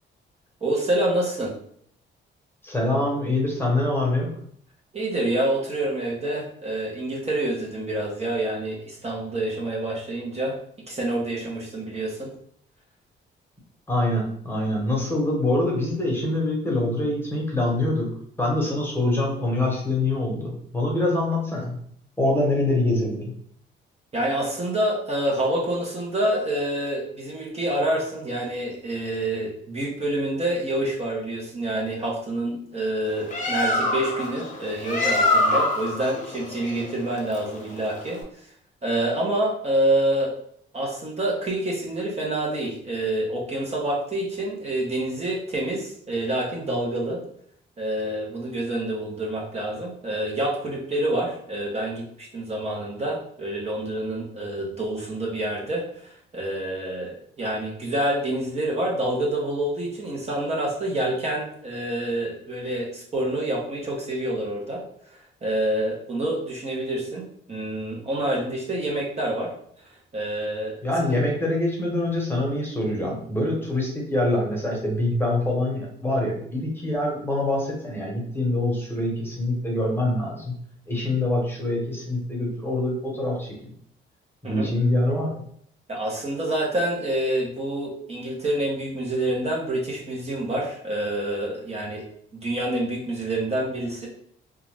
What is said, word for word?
Oğuz selam nasılsın? Selam, iyidir. Sende ne var ne yok? İyidir ya oturuyorum evde. Ee, İngiltere'yi özledim biraz ya. Yani İstanbul'da yaşamaya başlayınca iki sene orada yaşamıştım biliyorsun. Aynen, aynen. Nasıldı? Bu arada biz de eşimle birlikte Londra'ya gitmeyi planlıyorduk. Ben de sana soracağım konuyu açtığın iyi oldu. Bana biraz anlatsana. Orada nereleri gezebilirim? Yani aslında e, hava konusunda e, bizim ülkeyi ararsın. Yani e, büyük bölümünde yağış var biliyorsun. Yani haftanın e, neredeyse beş günü e, yağış altında. O yüzden şemsiyeni getirmen lazım illaki. E, ama e, aslında kıyı kesimleri fena değil. E, okyanusa baktığı için e, denizi temiz, e, lakin dalgalı. E, bunu göz önünde bulundurmak lazım. E, yat kulüpleri var. E, ben gitmiştim zamanında. Böyle Londra'nın e, doğusunda bir yerde. E, yani güzel denizleri var. Dalga da bol olduğu için insanlar aslında yelken e, böyle sporunu yapmayı çok seviyorlar orada. E, bunu düşünebilirsin. Hmm, onun haricinde işte yemekler var. E, Yani yemeklere geçmeden önce sana neyi soracağım? Böyle turistik yerler mesela işte Big Ben falan ya, var ya bir iki yer bana bahsetsene yani gittiğinde o şurayı kesinlikle görmen lazım. Eşim de bak şuraya kesinlikle götür orada bir fotoğraf çekin. hı hı. Diyeceğim bir yer var mı? Ya aslında zaten e, bu İngiltere'nin en büyük müzelerinden British Museum var. E, yani dünyanın en büyük müzelerinden birisi.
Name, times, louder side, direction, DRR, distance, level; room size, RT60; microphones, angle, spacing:
voice 1, 0.6-1.5 4.9-10.6 10.9-12.3 24.1-38.2 38.8-40.3 40.7-47.2 47.8-64.8 65.4-69.5 70.1-70.8 71.1-71.2 84.4-84.7 85.9-92.0 92.3-94.1, right 1 dB, 30° right, -3 dB, 0.8 m, -27 dB
voice 2, 2.6-4.3 13.9-18.1 18.4-21.8 22.2-23.3 70.8-80.5 80.9-83.7 84.4-85.4, left 1 dB, 10° left, -2 dB, 1.0 m, -25 dB
Bird, 33.0-38.2, left 1 dB, 40° left, 0.8 m, -25 dB
2.5 x 2.3 x 3.1 m, 0.64 s
cardioid pair, 90°, 20 cm